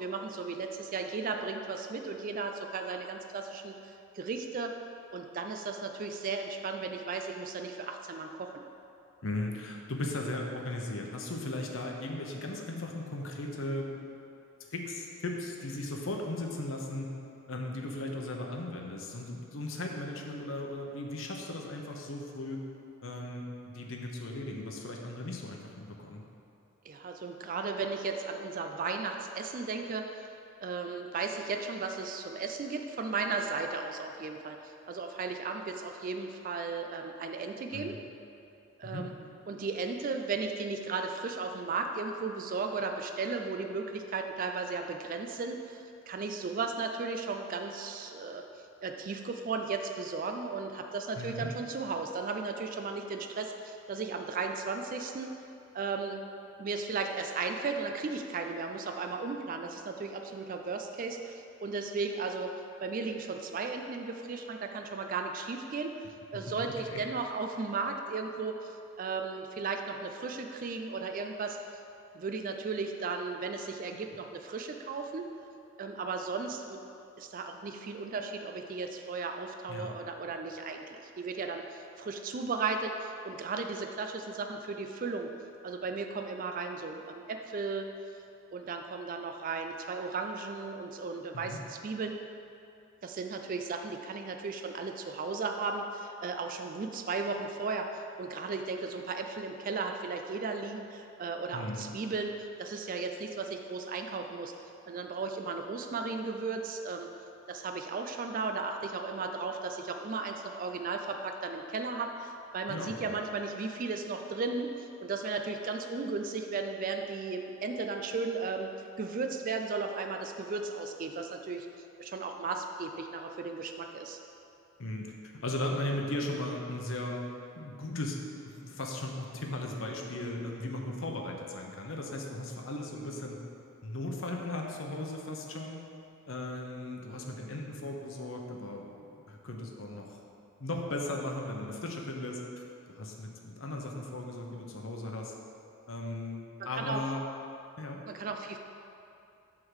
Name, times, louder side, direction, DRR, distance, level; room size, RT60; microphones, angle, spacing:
voice 1, 0.0-4.7 5.1-8.6 26.8-30.2 30.6-38.0 38.8-39.1 39.5-48.4 48.8-55.3 55.7-56.2 56.6-62.5 62.8-65.9 66.3-71.6 72.1-75.3 75.8-76.9 77.2-85.3 85.6-87.9 88.5-92.2 93.0-104.5 104.9-107.1 107.5-118.7 119.0-121.7 122.0-124.2 146.8-147.0 148.1-148.6, right 4 dB, 40° right, 4 dB, 0.4 m, -35 dB
voice 2, 9.2-13.9 14.7-17.1 17.5-22.6 23.0-26.2 37.7-38.0 38.8-39.1 51.1-51.5 66.3-67.0 79.7-80.0 91.3-91.6 101.5-101.9 112.7-113.1 124.8-127.2 127.6-128.2 128.4-133.4 133.8-135.8 136.3-140.2 140.6-142.4 143.0-145.3 145.9-147.2 147.8-148.0, left 1 dB, 70° left, 1 dB, 0.8 m, -37 dB
7.8 x 3.6 x 6.3 m, 2.7 s
head